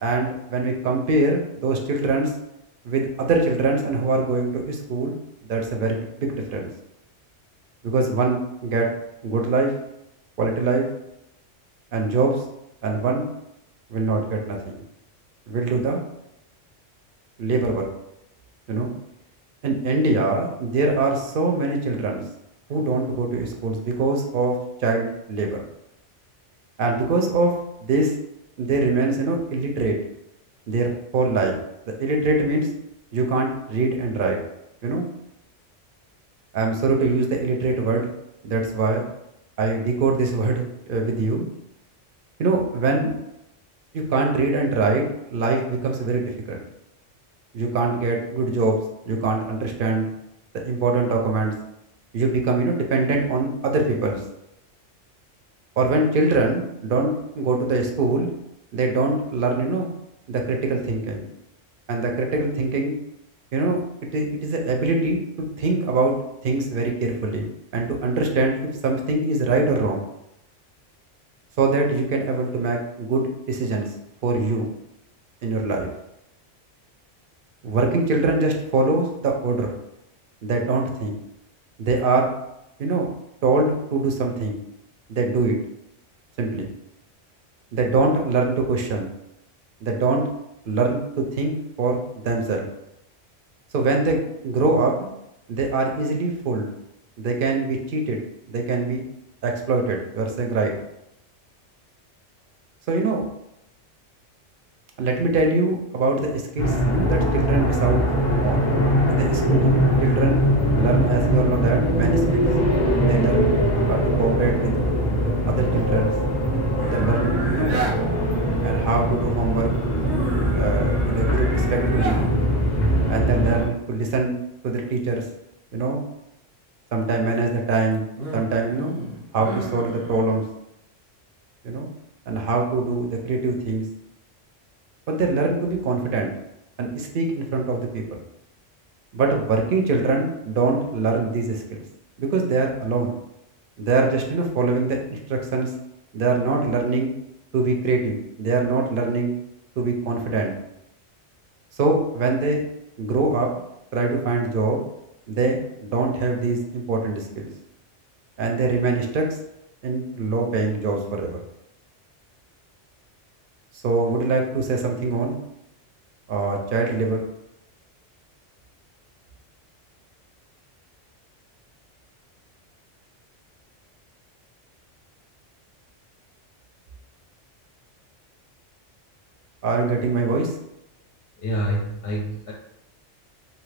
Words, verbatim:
And when we compare those children with other children and who are going to school, that's a very big difference, because one get good life, quality life and jobs, and one will not get nothing, will do the labor work, you know. In India there are so many children who don't go to schools because of child labor, and because of this they remains, you know, illiterate their whole life. The illiterate means you can't read and write, you know. I am sorry to use the illiterate word, that's why I decode this word uh, with you. You know, when you can't read and write, life becomes very difficult. You can't get good jobs, you can't understand the important documents, you become, you know, dependent on other people's. Or when children don't go to the school, they don't learn, you know, the critical thinking. And the critical thinking, you know, it is, it is the ability to think about things very carefully and to understand if something is right or wrong, so that you can able to make good decisions for you in your life. Working children just follow the order, they don't think. They are, you know, told to do something, they do it simply. They don't learn to question, they don't learn to think for themselves. So when they grow up, they are easily fooled, they can be cheated, they can be exploited. You are saying right. So, you know, let me tell you about the skills that children miss out on. In the school, children learn, as we all know, that many skills. They learn how to cooperate with other children. They learn, you know, and how to do homework uh, in a very respectfully, and then learn to listen to the teachers. You know, sometimes manage the time. Sometimes, you know, how to solve the problems. You know, and how to do the creative things. But they learn to be confident and speak in front of the people. But working children don't learn these skills because they are alone. They are just, you know, following the instructions. They are not learning to be creative. They are not learning to be confident. So when they grow up, try to find job, they don't have these important skills, and they remain stuck in low paying jobs forever. So would you like to say something on uh, child labor? Are you getting my voice? Yeah, I, I, I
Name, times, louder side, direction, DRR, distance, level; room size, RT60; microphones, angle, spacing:
voice 1, 0.0-2.3 2.8-5.1 5.5-6.7 7.8-8.9 9.2-9.7 10.4-10.9 11.9-12.4 12.8-13.3 13.9-14.8 15.5-16.0 17.4-17.9 18.7-18.9 19.6-22.2 22.7-25.6 26.8-27.5 27.8-28.1 28.6-30.0 30.7-31.5 32.0-32.7 33.1-34.4 34.8-35.0 36.5-38.1 38.4-39.0 39.6-41.4 42.4-43.1 43.9-45.0 45.3-46.6 47.5-48.8 49.1-50.1 50.6-51.5 52.1-54.2 55.8-58.3 58.7-59.9 60.3-61.2 61.9-62.9 63.5-63.8 64.1-66.1 66.4-70.0 71.6-73.9 74.2-74.7 75.4-75.9 77.6-79.8 80.4-81.2 81.8-82.3 82.8-83.1 83.4-84.6 85.1-85.6 86.4-86.7 87.7-89.1 89.8-90.2 90.7-92.0 92.2-92.7 93.7-94.9 95.5-96.7 97.2-98.2 98.5-99.0 99.4-100.7 102.9-103.2 105.0-108.0 108.4-108.7 109.1-110.4 110.8-112.4 113.0-113.5 113.9-114.7 115.5-116.1 116.9-117.8 118.6-119.7 120.5-122.2 123.1-124.4 124.6-125.2 125.7-126.0 126.9-128.9 129.3-130.4 131.6-131.9 132.3-133.8 135.1-136.3 136.8-138.2 139.1-141.8 142.2-143.1 143.8-145.7 146.1-147.1 147.5-149.3 149.8-150.5 151.8-152.6 153.0-153.5 153.9-154.8 155.3-157.5 158.4-159.4 159.8-161.4 163.8-165.4 166.3-167.3 179.6-180.5, right 3 dB, 60° right, 2 dB, 0.6 m, -23 dB
sound 1, 106.6-123.7, equal, 20° left, 0.5 m, -21 dB
sound 2, 116.8-118.0 119.9-122.3 127.6-130.3, right 3 dB, 85° right, 1.0 m, -31 dB
voice 2, 181.4-182.5, right 1 dB, 65° left, -1 dB, 0.8 m, -27 dB
2.8 x 2.5 x 3.2 m, 0.84 s
omnidirectional pair, 1.2 m